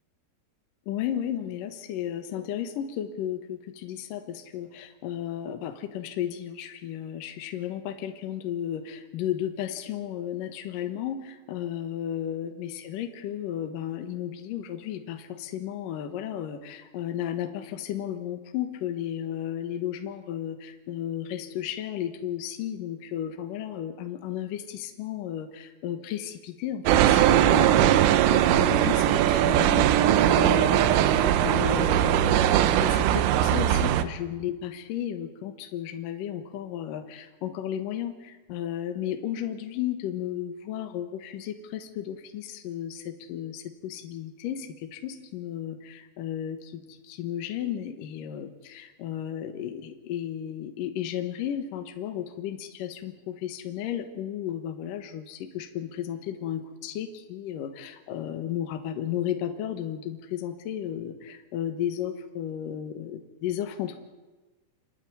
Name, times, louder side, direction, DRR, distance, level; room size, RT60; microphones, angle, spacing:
voice 1, 0.9-64.0, left 10 dB, 80° left, 6 dB, 1.9 m, -34 dB
sound 1, 26.9-34.0, right 11 dB, 80° right, 3.4 m, -20 dB
28.0 x 12.5 x 9.4 m, 1.2 s
omnidirectional pair, 5.9 m